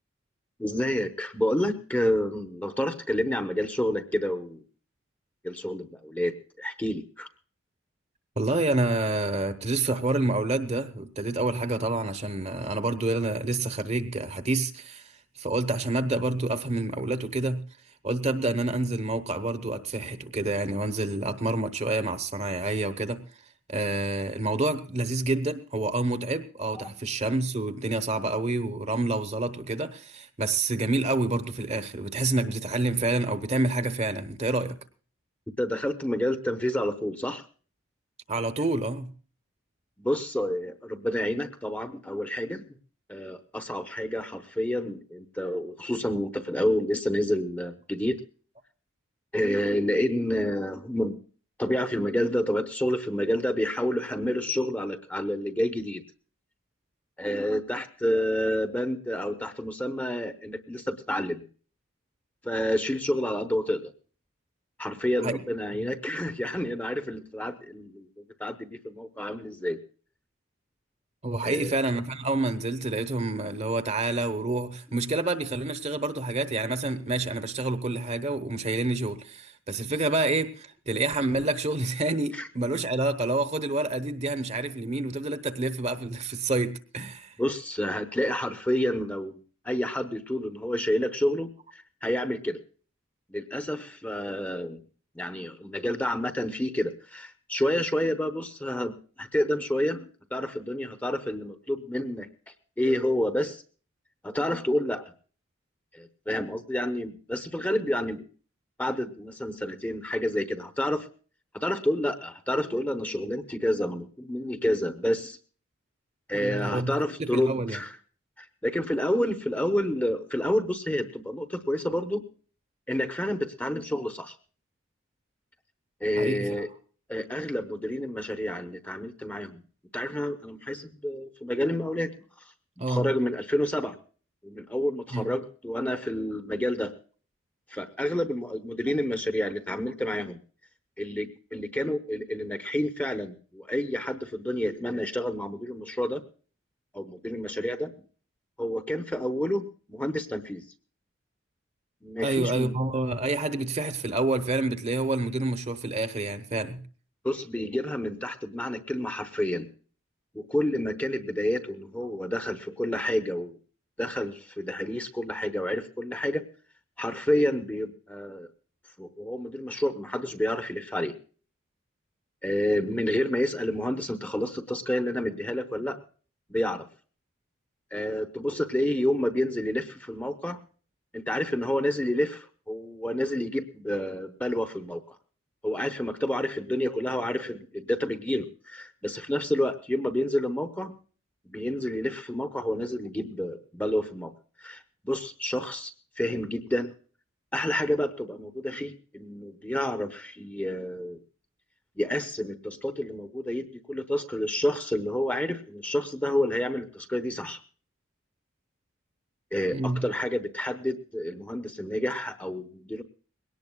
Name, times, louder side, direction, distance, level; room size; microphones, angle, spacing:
voice 1, 0.6-4.6 5.4-7.3 26.7-26.9 35.6-37.4 38.6-38.7 40.0-42.7 43.1-48.2 49.3-51.2 51.6-56.0 57.2-61.4 62.4-63.9 64.8-69.8 71.4-71.7 82.3-82.5 87.4-89.4 89.6-92.6 93.3-94.8 95.1-100.0 100.3-102.3 102.8-103.6 104.2-105.0 105.9-108.3 108.8-111.1 111.5-115.4 116.3-118.0 118.4-122.2 122.9-124.4 126.0-126.7 127.1-129.6 129.9-132.1 132.9-134.0 134.4-136.9 137.7-140.4 141.0-146.2 146.9-147.9 148.6-150.6 152.0-152.7 157.2-159.7 160.3-163.6 164.0-166.4 167.0-168.5 169.0-171.1 172.4-176.0 176.5-176.9 177.9-180.6 181.1-185.0 185.6-190.9 191.4-194.3 194.6-196.9 197.5-201.2 202.0-207.6 209.5-213.0, left 1 dB, 10° left, 0.9 m, -29 dB
voice 2, 8.4-15.1 15.4-17.6 18.0-23.2 23.7-34.8 38.3-39.1 65.2-65.4 65.8-65.9 71.2-87.3 116.3-117.8 126.2-126.5 132.8-133.1 135.1-135.3 152.2-156.8 209.7-210.0, right 2 dB, 30° right, 1.0 m, -28 dB
21.5 x 18.0 x 2.3 m
head